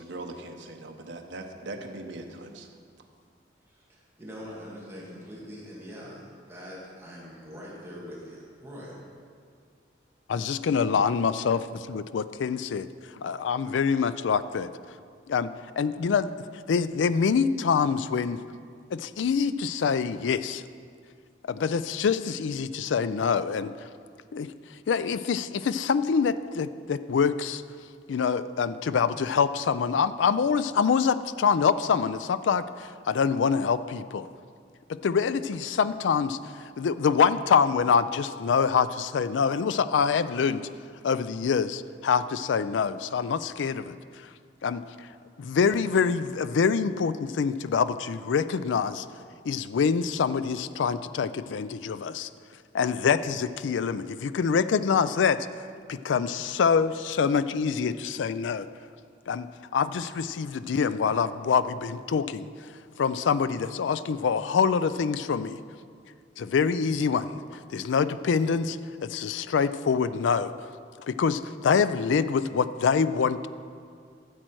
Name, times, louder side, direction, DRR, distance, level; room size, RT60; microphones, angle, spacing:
voice 1, 0.0-2.7, right 2 dB, 75° right, 3 dB, 1.0 m, -40 dB
voice 2, 3.6-6.2 6.5-9.0, equal, 15° right, -6 dB, 2.0 m, -43 dB
voice 3, 10.3-14.7 15.3-18.4 18.9-20.6 21.5-23.9 24.3-27.6 28.1-34.3 34.9-40.7 41.0-44.3 44.6-45.1 45.4-49.1 49.4-52.3 52.7-58.7 59.3-59.5 59.7-62.5 63.0-65.6 66.4-67.4 67.7-70.5 71.1-73.5, left 6 dB, 80° left, 14 dB, 0.4 m, -25 dB
13.0 x 7.6 x 4.6 m, 2.1 s
head